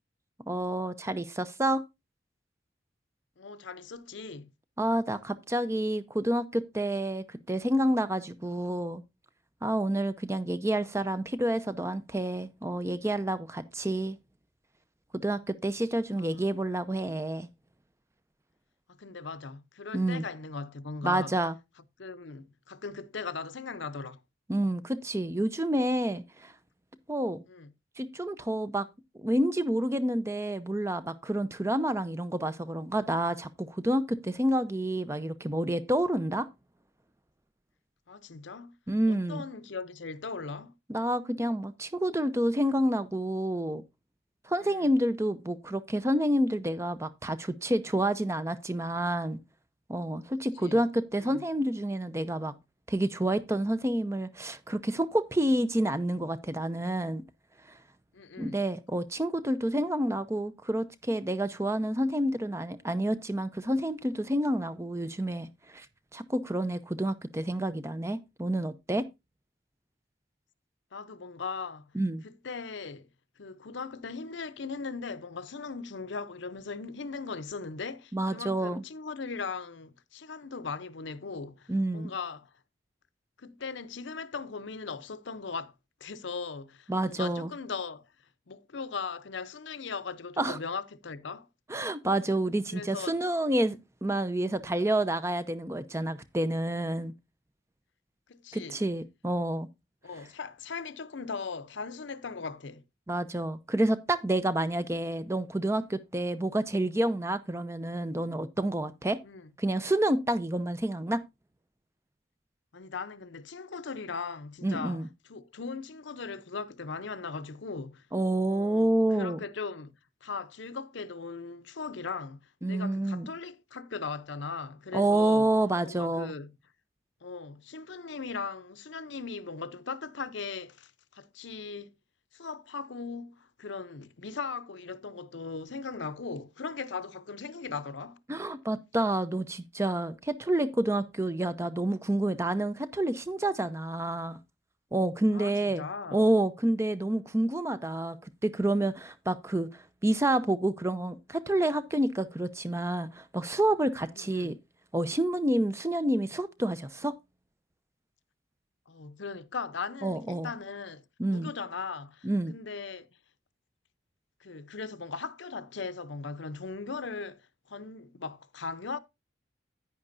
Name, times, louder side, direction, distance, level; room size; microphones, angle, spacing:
voice 1, 0.5-1.8 4.8-9.0 9.6-14.2 15.2-17.5 19.9-20.2 21.0-21.5 24.5-26.5 27.1-27.4 28.0-28.9 29.2-36.5 38.9-39.4 40.9-43.8 44.4-49.4 49.9-52.6 52.9-57.2 58.4-65.9 66.1-69.1 71.9-72.2 78.1-78.8 81.7-82.1 86.9-87.5 90.4-90.6 91.7-97.1 98.5-99.7 103.1-109.2 109.6-111.2 114.6-115.1 118.1-119.4 122.6-123.3 124.9-126.3 138.3-144.4 144.9-145.8 146.1-148.2 148.4-154.6 154.9-157.1 160.0-160.5 161.2-161.5 162.2-162.5, right 1 dB, 15° right, 0.6 m, -29 dB
voice 2, 3.4-4.5 16.2-16.5 19.0-21.4 22.0-24.2 27.5-27.7 38.1-38.8 39.1-40.7 44.6-44.9 50.6-50.8 51.2-51.4 58.1-58.6 70.9-71.9 72.2-73.1 73.4-82.5 83.4-85.7 86.0-88.1 88.5-91.5 92.7-93.2 98.3-98.8 100.0-102.8 109.2-109.5 112.7-118.0 118.5-119.9 120.2-122.4 122.7-125.5 125.8-126.6 127.2-131.9 132.3-138.2 145.3-146.2 154.2-154.6 158.9-161.0 161.3-163.1 164.4-169.0, left 4 dB, 75° left, 0.7 m, -39 dB
10.5 x 9.8 x 2.6 m
head